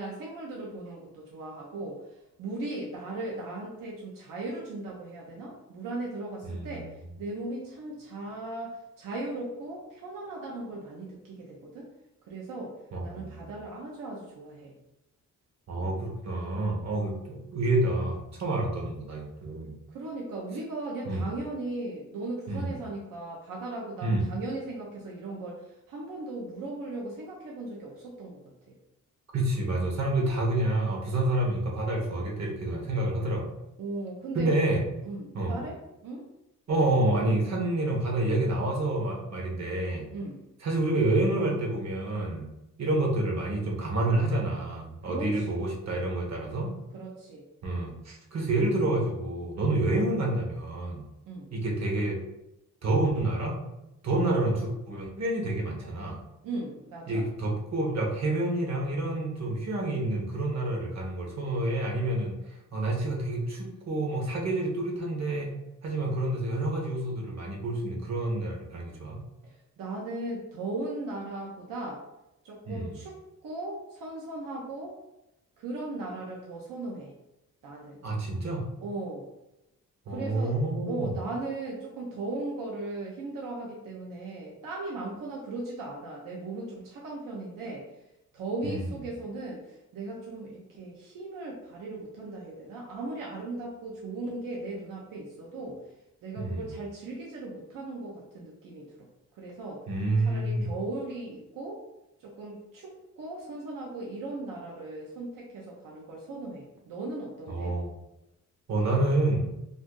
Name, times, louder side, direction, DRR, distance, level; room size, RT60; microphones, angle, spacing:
voice 1, 0.0-2.0 2.4-6.9 7.2-11.9 12.3-12.7 13.0-14.7 15.7-15.9 19.9-28.4 33.8-34.5 35.0-36.3 40.1-40.4 42.8-43.0 45.0-45.7 46.9-47.4 51.3-51.5 54.1-54.2 56.4-57.2 69.4-72.0 72.4-75.0 75.6-77.1 77.6-78.0 78.8-79.3 80.1-80.5 80.8-87.9 88.3-95.8 96.2-98.9 99.3-99.8 100.2-101.8 102.2-107.7, right 2 dB, 85° right, -3 dB, 0.7 m, -37 dB
voice 2, 6.4-6.9 12.9-13.5 15.7-19.7 21.1-21.3 22.5-22.8 24.0-24.3 29.3-33.5 34.3-34.8 35.3-35.6 36.7-40.1 40.6-42.5 42.8-46.7 47.6-51.0 51.5-52.2 52.8-53.6 54.0-56.2 57.1-62.3 62.7-65.5 65.8-69.2 72.7-73.0 78.0-78.7 80.1-81.1 88.6-88.9 96.4-96.7 99.9-100.7 107.5-107.9 108.7-109.5, right 2 dB, 55° right, 0 dB, 0.9 m, -28 dB
2.5 x 2.5 x 3.7 m, 0.91 s
cardioid pair, 120°, 32 cm